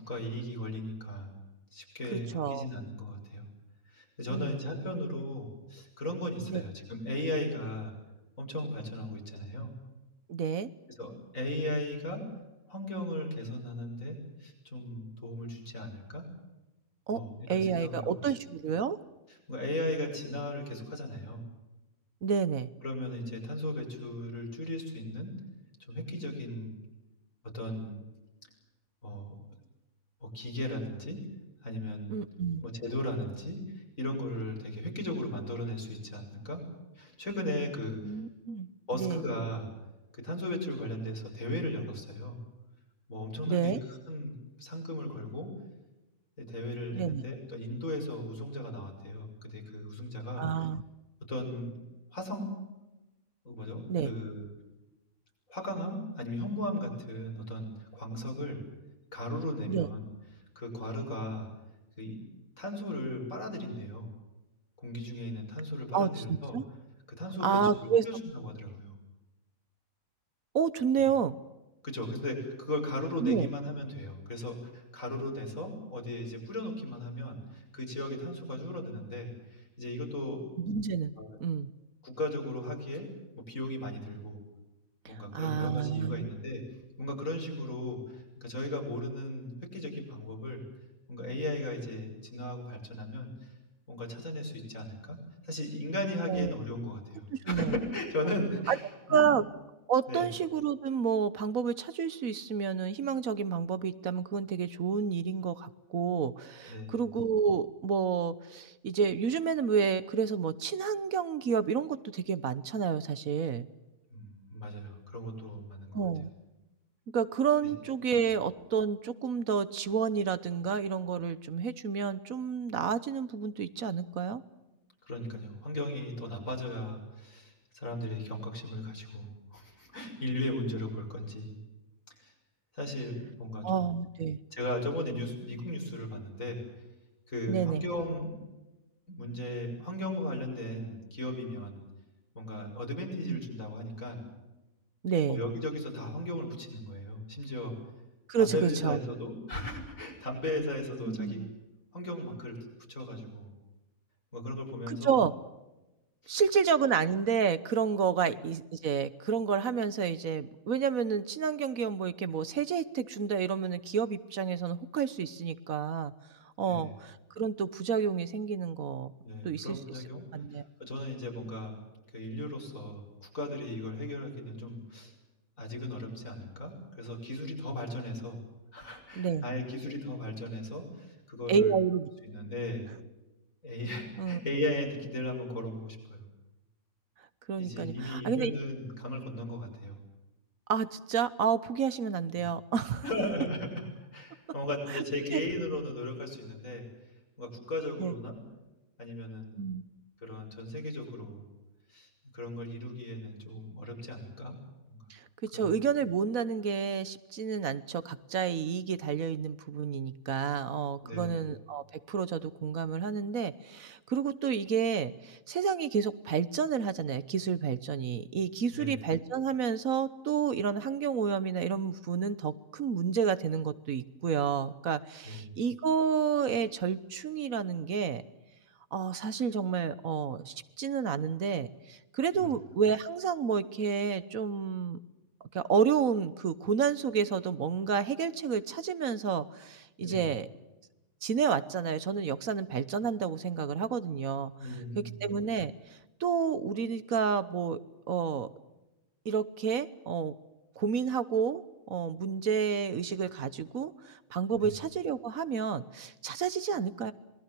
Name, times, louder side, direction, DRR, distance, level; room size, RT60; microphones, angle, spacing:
voice 1, 0.0-1.4 1.7-3.5 3.9-7.9 8.4-9.7 11.0-12.2 12.7-16.3 17.1-18.4 19.3-21.4 22.8-25.4 25.9-26.8 27.5-28.0 29.0-29.4 30.2-31.3 31.6-32.2 32.6-36.7 37.0-38.2 38.9-39.7 40.1-42.4 43.1-44.3 44.6-45.5 46.4-50.5 51.3-51.8 52.1-52.6 53.5-54.5 55.5-58.6 59.1-60.1 60.6-61.5 62.0-62.2 62.6-64.1 64.8-66.6 67.2-67.6 68.0-68.9 71.8-80.5 81.2-81.4 82.0-83.1 83.5-84.4 85.1-86.6 87.0-90.6 91.1-93.5 93.9-95.2 95.4-99.3 100.1-100.3 106.7-107.0 114.1-116.1 117.6-117.7 125.1-131.6 132.2-132.3 132.7-133.9 134.5-136.6 137.3-138.3 139.1-141.8 142.4-144.2 145.3-147.7 148.4-151.4 151.9-152.6 152.9-153.6 154.3-155.1 156.2-156.4 166.6-166.9 169.2-171.8 172.1-175.1 175.6-178.4 178.7-181.8 182.2-182.9 183.6-186.3 187.6-190.0 192.3-192.4 193.0-193.9 194.1-196.9 197.4-198.4 199.0-199.7 200.2-201.5 201.9-202.1 202.3-204.6 204.9-205.0 205.5-205.7 211.0-211.5 218.7-219.0 225.3-225.5 232.3-232.5 240.0-240.2 244.6-245.3 254.5-254.8, left 1 dB, 70° left, 1 dB, 7.1 m, -36 dB
voice 2, 2.1-2.7 4.3-4.6 6.5-6.6 10.3-10.7 17.1-17.2 17.5-19.0 22.2-22.7 32.1-32.6 38.0-38.7 38.9-39.2 43.5-43.8 46.9-47.2 50.4-50.8 53.9-54.1 59.6-59.9 65.9-66.6 67.4-68.0 70.5-71.4 73.2-73.5 80.6-81.1 81.4-81.7 85.3-86.3 96.3-96.5 97.3-97.7 98.7-98.8 99.1-99.4 99.9-113.7 115.9-116.3 117.1-124.4 133.6-134.4 137.5-137.8 143.3-143.4 145.0-145.4 148.3-149.0 151.1-151.5 154.9-155.3 156.3-166.1 166.6-169.1 169.4-169.8 170.3-170.6 179.1-179.4 181.5-182.1 184.2-184.4 187.5-188.5 190.7-193.0 194.9-195.0 195.3-195.4 198.0-198.1 199.6-199.8 205.1-228.2 228.9-235.0 235.4-240.5 241.2-244.5 245.0-245.7 246.2-247.8 248.1-248.5 249.2-250.3 250.8-251.6 251.9-257.1, right 7 dB, 80° right, 15 dB, 1.5 m, -30 dB
27.0 x 20.5 x 7.7 m, 1.0 s
omnidirectional pair, 1.5 m